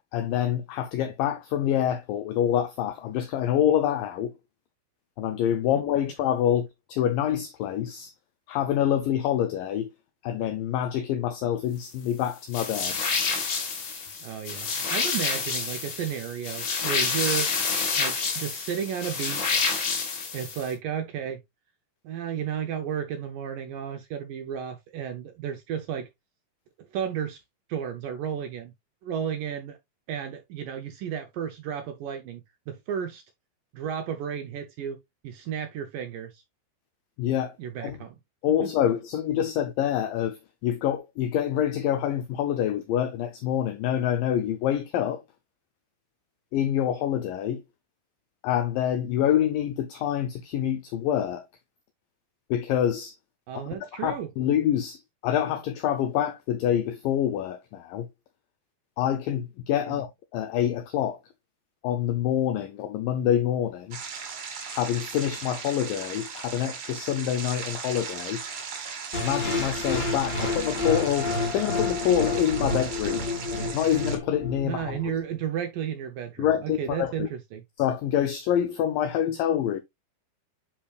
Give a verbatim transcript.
and then have to get back from the airport with all that faff. I'm just cutting all of that out, and I'm doing one-way travel to a nice place, having a lovely holiday, and then magicking myself instantly back to my bed. Oh, yeah. I'm imagining, like, a scenario where you're like, just sitting on a beach. It's like, okay, well, you know, I got work in the morning. Oh, it's going to be rough. And there's just, like, thunderstorms are rolling in, rolling in. And, you know, you see that first drop of lightning. The first drop of rain hits you. You snap your fingers. Yeah. You're back home. Also, something you just said there of you've got you're getting ready to go home from holiday with work the next morning. No, no, no. You wake up in your holiday, and then you only need the time to commute to work because oh, that's I don't true. Have to lose. I don't have to travel back the day before work now. I can get up at eight o'clock on the morning on the Monday morning. Having finished my holiday, had an extra Sunday night on holiday, magic myself back. I put my portal, I'm going to put the portal in my bedroom. I'm not even going to put it near ah, my house. And you're directly in your bedroom. Directly okay, that's bedroom. Interesting. So I can go straight from my hotel room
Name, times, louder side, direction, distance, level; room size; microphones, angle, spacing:
voice 1, 0.1-4.3 5.2-8.1 8.5-9.9 10.2-13.0 37.2-37.6 37.8-38.0 38.4-45.2 46.5-47.6 48.4-51.5 52.5-53.2 53.9-58.1 59.0-61.2 61.8-64.0 64.7-68.4 69.2-73.3 73.7-75.1 76.4-77.3 77.8-79.8, left 10 dB, 85° left, 1.9 m, -26 dB
sound 1, 12.5-20.7, left 5 dB, 70° left, 1.2 m, -28 dB
voice 2, 14.2-17.5 17.9-19.7 20.3-21.4 22.0-26.1 26.9-27.4 27.7-28.7 29.0-29.8 30.1-32.4 32.7-33.2 33.7-36.4 37.6-38.2 38.6-38.7 53.5-54.3 59.9-60.0 74.6-77.6, right 8 dB, 75° right, 2.0 m, -33 dB
sound 2, 63.9-74.2, right 6 dB, 50° right, 1.8 m, -37 dB
sound 3, 69.1-75.1, left 2 dB, 20° left, 1.3 m, -30 dB
10.5 x 4.3 x 2.3 m
omnidirectional pair, 4.7 m